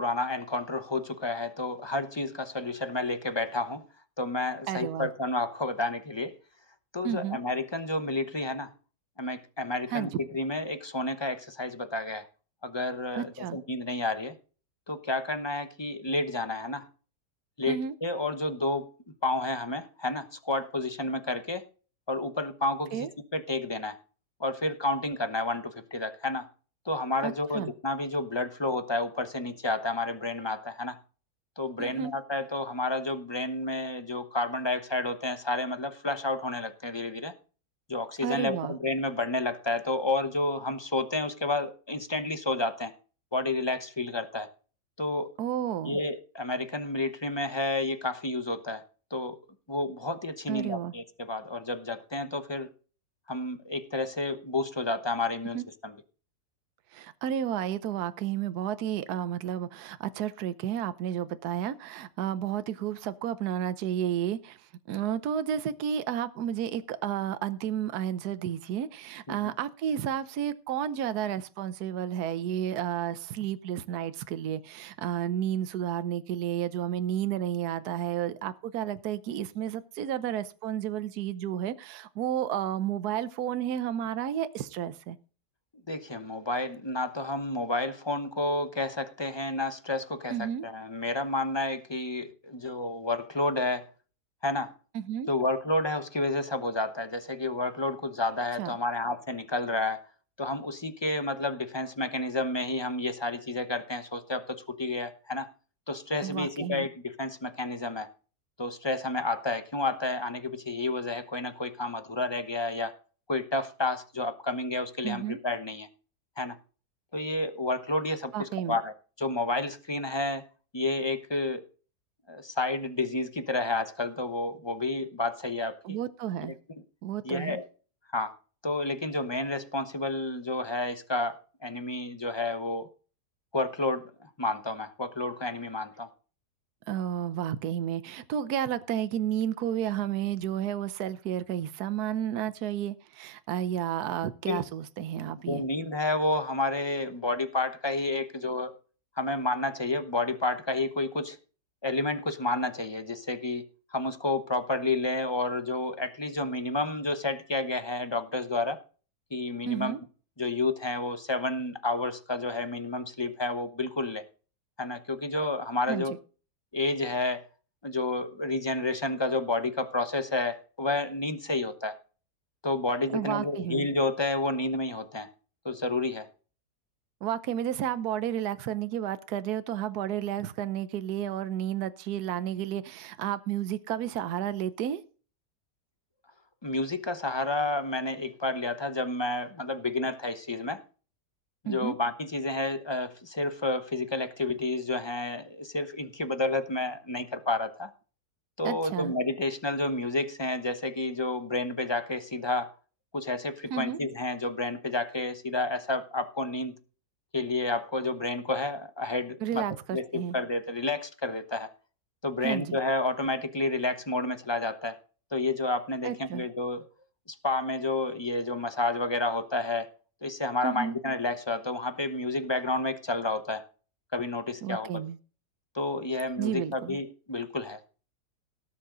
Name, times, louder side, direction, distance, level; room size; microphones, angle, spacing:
voice 1, 0.0-3.8 4.2-6.3 6.9-8.7 9.2-12.3 12.6-14.4 14.9-16.9 17.6-18.9 19.2-21.7 22.1-24.0 24.4-26.5 26.8-31.0 31.6-37.3 37.9-42.9 43.3-44.5 45.0-45.3 45.8-48.8 49.1-49.4 49.7-52.7 53.3-55.9 69.3-69.4 85.9-93.9 94.4-94.7 95.3-100.1 100.4-105.5 105.9-108.1 108.6-113.0 113.3-115.9 116.4-116.6 117.1-118.9 119.2-120.5 120.7-121.6 122.3-126.0 127.2-127.6 128.1-128.3 128.6-132.9 133.5-136.1 144.4-144.6 145.5-148.7 149.2-151.4 151.8-158.8 159.3-159.9 160.4-164.2 164.8-166.1 166.7-167.4 167.8-172.0 172.6-175.3 175.6-176.3 186.6-190.8 191.6-197.9 198.6-202.7 203.1-206.8 207.3-209.6 209.9-211.7 212.2-215.0 215.3-216.9 217.4-219.9 220.2-223.6 224.1-225.0 225.7-227.8, left 2 dB, 20° left, 0.8 m, -30 dB
voice 2, 4.7-5.1 7.0-7.4 9.9-10.2 13.1-13.6 17.7-17.9 22.9-23.1 27.2-27.7 31.8-32.1 38.2-38.8 45.4-46.0 50.5-50.9 55.5-55.6 56.9-85.2 90.3-90.7 94.9-95.3 98.6-98.8 106.2-106.9 115.0-115.4 118.3-118.8 125.8-126.5 127.0-127.6 136.9-145.6 159.7-160.0 165.9-166.0 173.1-173.9 177.2-185.0 191.7-191.9 198.6-199.1 203.7-204.0 209.4-210.4 212.4-212.8 216.0-216.5 220.6-221.0 224.6-225.2 226.4-227.0, right 10 dB, 70° right, 1.3 m, -32 dB
17.5 x 7.5 x 3.9 m
omnidirectional pair, 1.8 m